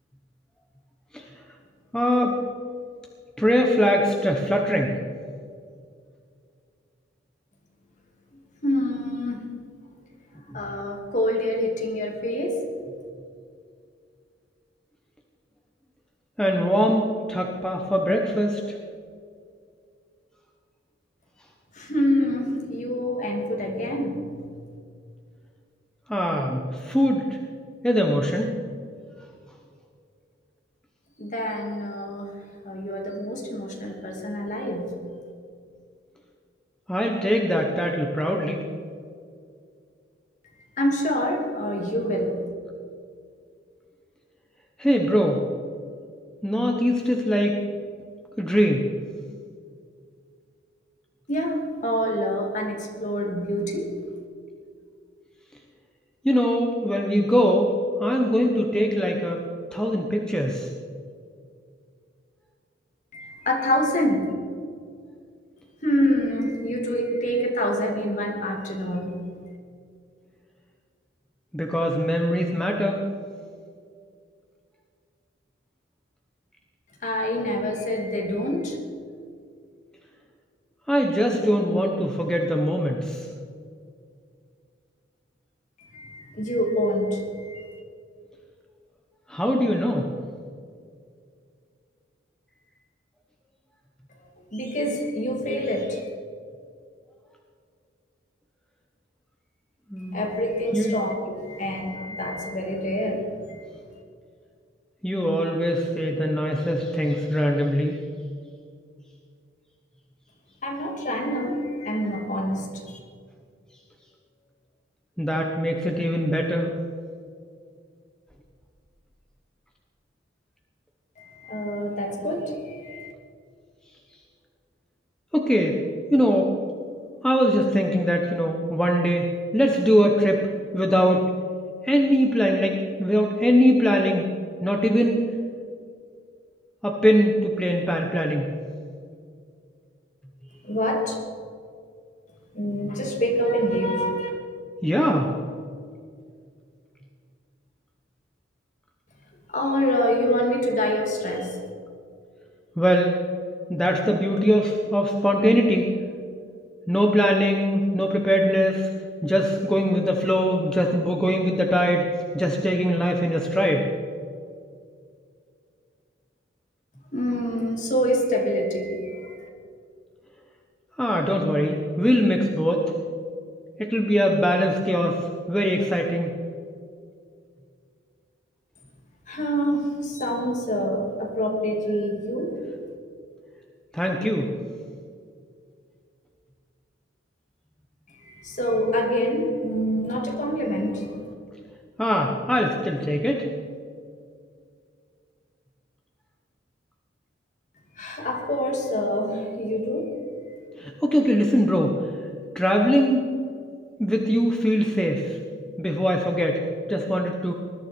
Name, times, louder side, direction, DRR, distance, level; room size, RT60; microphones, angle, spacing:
voice 1, 1.9-2.4 3.4-4.9 16.4-18.6 26.1-27.3 27.8-28.6 36.9-38.6 44.8-45.4 46.4-47.6 48.4-48.9 56.2-57.7 58.0-59.4 59.7-60.7 71.5-73.0 80.9-83.3 89.3-90.1 99.9-100.2 100.7-100.9 105.0-108.0 115.2-116.7 125.3-125.8 126.1-126.5 127.2-130.4 130.7-131.3 131.8-134.2 134.6-135.2 136.8-138.5 144.8-145.3 152.8-153.1 153.7-155.9 156.9-158.9 159.2-163.9 171.0-172.9 173.8-176.3 183.9-184.5 192.0-193.5 200.8-202.0 202.5-203.3 204.0-205.4 205.8-206.6 206.9-207.5, equal, 5° left, 1 dB, 1.1 m, -22 dB
voice 2, 8.6-9.5 10.5-12.6 21.7-24.3 31.2-32.3 32.6-34.9 40.8-42.4 51.3-53.9 63.1-64.3 65.8-69.2 77.0-78.8 85.9-87.8 94.2-96.0 100.1-103.2 103.5-103.6 110.6-113.0 121.2-123.1 140.6-141.2 142.5-144.3 149.5-151.6 167.1-169.5 179.3-182.6 188.2-191.3 198.0-200.1 200.5-200.6, equal, 40° left, 0 dB, 2.7 m, -26 dB
20.0 x 12.5 x 4.5 m, 2.2 s
head